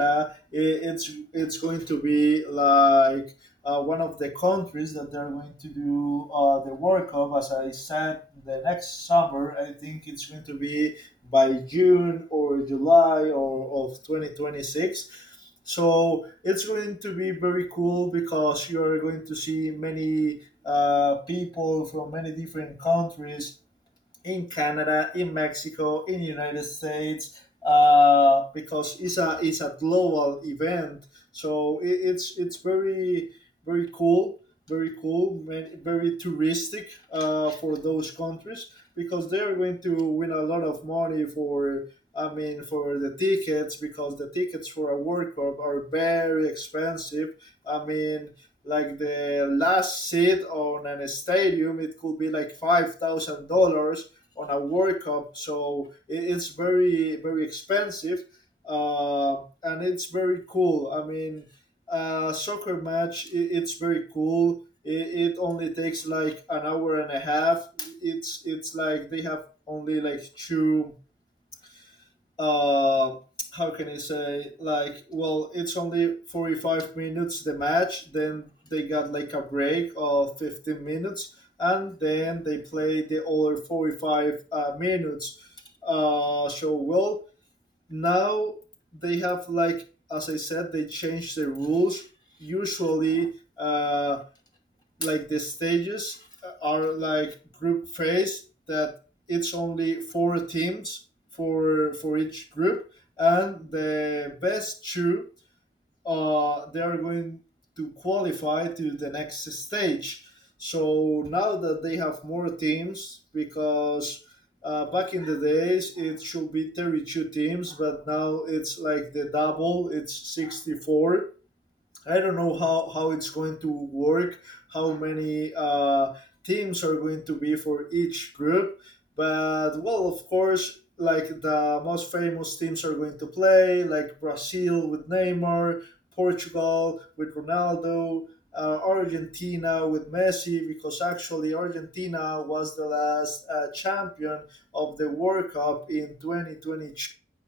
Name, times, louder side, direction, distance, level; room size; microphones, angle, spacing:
voice 1, 0.0-3.3 3.6-15.3 15.7-23.5 24.2-27.3 27.6-31.0 31.3-33.3 33.7-34.3 34.7-38.7 39.0-41.8 42.1-47.3 47.7-48.3 48.6-54.0 54.4-58.2 58.6-61.5 61.9-64.6 64.8-70.9 72.4-73.2 73.5-81.3 81.6-85.3 85.8-87.2 87.9-88.5 88.9-89.8 90.1-92.1 92.4-93.3 93.6-94.3 95.0-96.2 96.4-97.3 97.6-98.4 98.7-99.0 99.3-101.0 101.4-102.8 103.2-105.3 106.0-107.4 107.8-110.2 110.6-114.2 114.6-121.3 122.1-128.7 129.2-135.8 136.2-138.3 138.5-144.4 144.7-147.1, equal, 25° left, 2.5 m, -26 dB
10.5 x 5.0 x 5.2 m
head